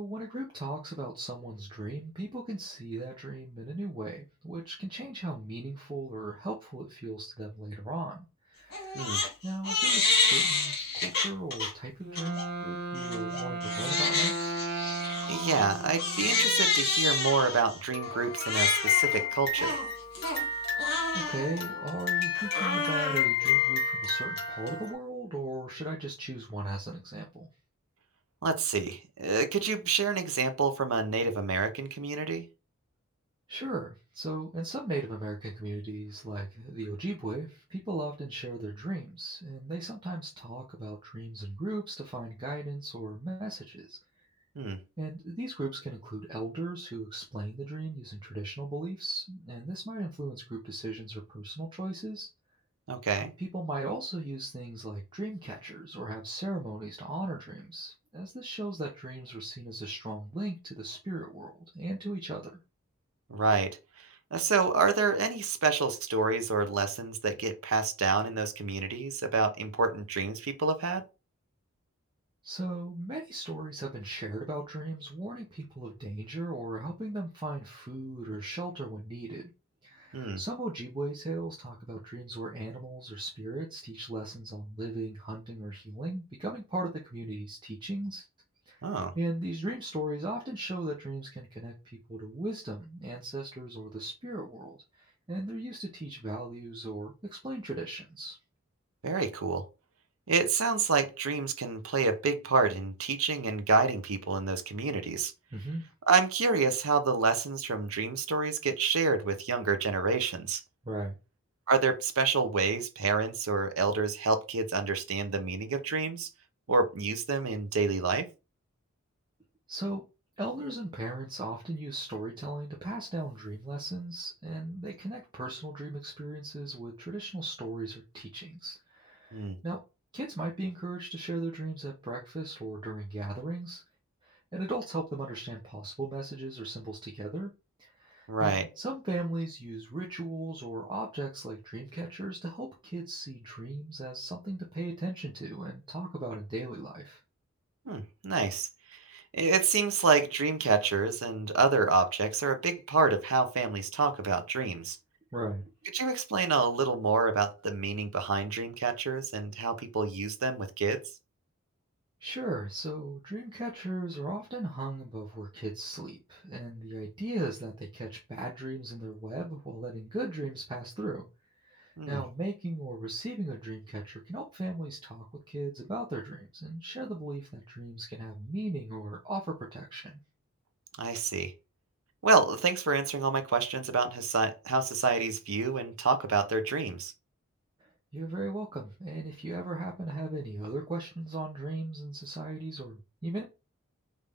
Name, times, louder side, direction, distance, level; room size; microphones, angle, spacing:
voice 1, 0.0-9.0 9.4-14.6 21.1-27.5 33.5-44.0 45.0-52.3 53.4-62.4 72.4-79.4 79.8-88.2 88.6-91.7 92.1-98.4 105.5-105.9 110.8-111.2 119.7-120.0 120.4-129.8 130.1-133.8 134.2-137.5 137.8-147.2 155.3-155.7 162.2-171.3 171.6-180.2 187.8-193.4, right 2 dB, 20° right, 0.7 m, -37 dB
Crying sobbing, 8.7-9.3 9.6-11.7 12.2-12.4 13.0-24.9, left 5 dB, 50° left, 2.4 m, -29 dB
Wind instrument woodwind instrument, 12.0-16.9, right 3 dB, 50° right, 1.0 m, -36 dB
voice 2, 15.3-19.8 28.4-32.4 44.6-44.8 52.9-53.3 63.3-63.8 64.3-71.0 80.1-80.4 88.8-89.1 99.0-99.7 100.3-105.3 106.1-110.6 111.7-116.3 116.7-118.3 129.3-129.6 138.3-138.6 147.9-155.0 155.9-161.0 172.0-172.2 181.0-181.5 182.2-187.1, right 4 dB, 90° right, 0.8 m, -28 dB
5.2 x 2.7 x 3.4 m
head